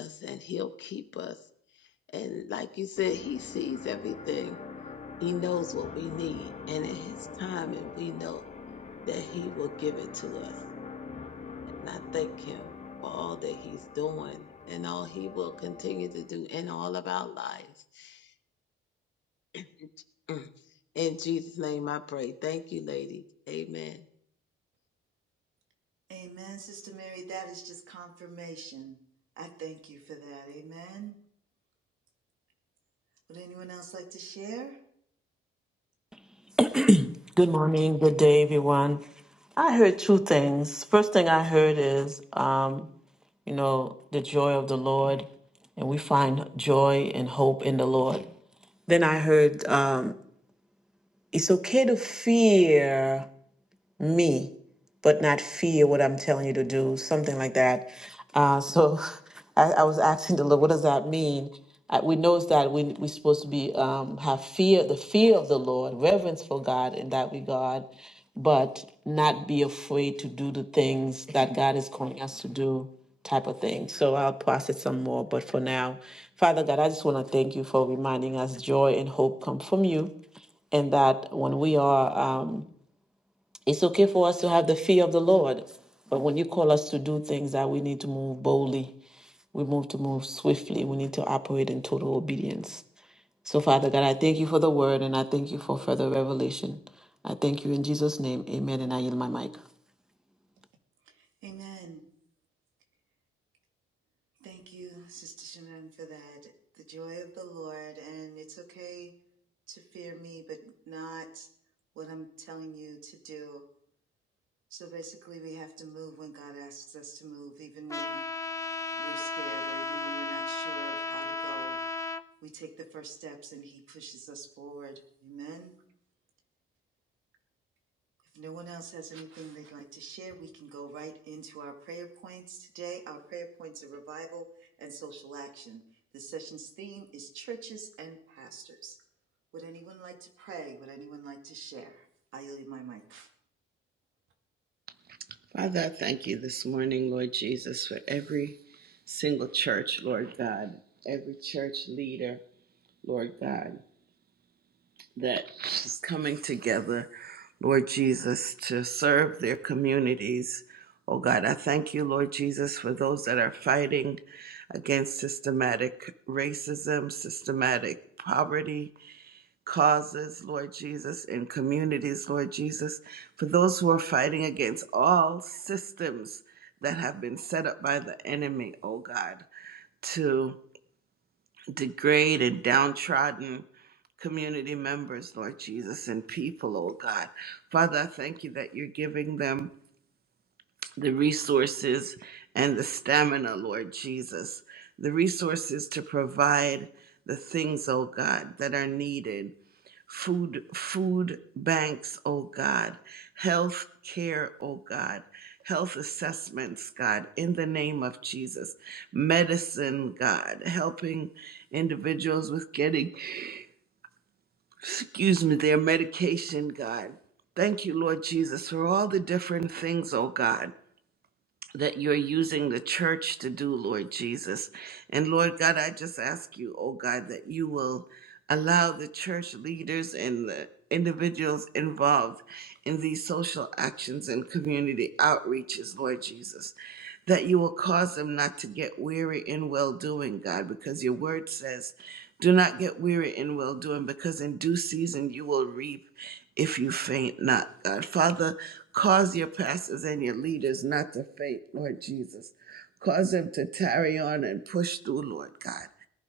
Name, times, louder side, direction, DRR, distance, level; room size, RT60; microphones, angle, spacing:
voice 1, 0.0-1.4 2.1-4.6 5.2-8.4 9.1-10.5 11.8-12.7 13.0-18.3 19.5-19.9 20.3-20.5 20.9-24.1, left 9 dB, 65° left, 11 dB, 1.1 m, -35 dB
sound 1, 3.0-16.3, left 5 dB, 35° left, 1.3 m, -43 dB
voice 2, 26.1-29.0 29.4-31.2 33.3-34.8 101.0-102.0 104.4-109.1 109.7-111.5 112.0-113.6 114.7-118.2 118.9-121.8 122.4-125.7 128.3-135.8 136.1-139.0 139.5-142.1 142.3-143.3, right 5 dB, 85° right, 4 dB, 2.5 m, -44 dB
voice 3, 36.6-39.0 39.6-42.9 43.5-45.3 45.8-48.3 48.9-50.2 51.3-53.3 54.0-54.5 55.0-61.5 61.9-72.9 73.2-80.1 80.3-80.4 80.7-82.7 83.7-85.6 86.1-88.9 89.2-89.3 89.5-92.8 93.5-96.8 97.2-99.5, equal, 5° right, 11 dB, 1.2 m, -25 dB
Trumpet, 117.9-122.2, left 3 dB, 15° left, 0.9 m, -34 dB
voice 4, 145.5-150.8 151.0-152.4 153.0-153.8 155.2-180.6 181.6-183.6 184.2-189.7 190.8-196.9 197.3-199.5 199.9-213.7 214.8-217.2 217.6-220.7 221.7-256.1, right 7 dB, 50° right, 13 dB, 0.8 m, -29 dB
18.5 x 11.0 x 5.2 m, 0.68 s
cardioid pair, 90°, 20 cm